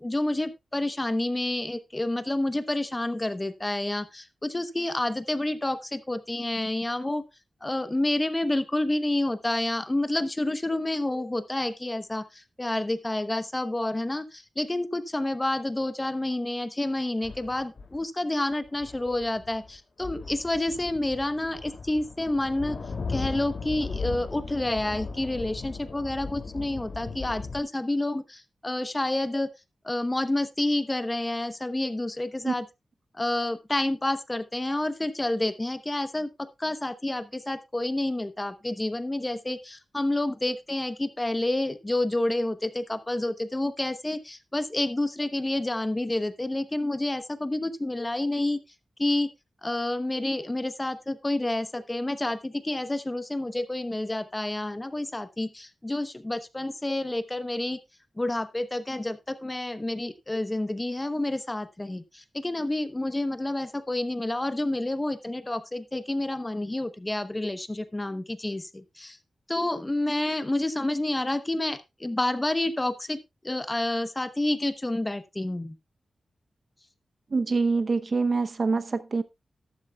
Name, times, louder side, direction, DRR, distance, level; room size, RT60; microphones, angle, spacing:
voice 1, 0.0-7.2 7.6-22.8 23.1-29.5 29.8-32.7 33.1-36.3 36.6-48.6 49.0-49.3 49.6-57.8 58.2-69.2 69.5-73.2 73.4-75.8, left 1 dB, 20° left, 11 dB, 0.9 m, -29 dB
sound 1, 17.2-18.0 18.7-19.8 20.0-27.6, left 4 dB, 60° left, 2.6 m, -37 dB
voice 2, 77.3-79.2, right 4 dB, 45° right, 13 dB, 0.8 m, -25 dB
12.5 x 12.0 x 2.3 m, 0.22 s
wide cardioid pair, 120°, 0 cm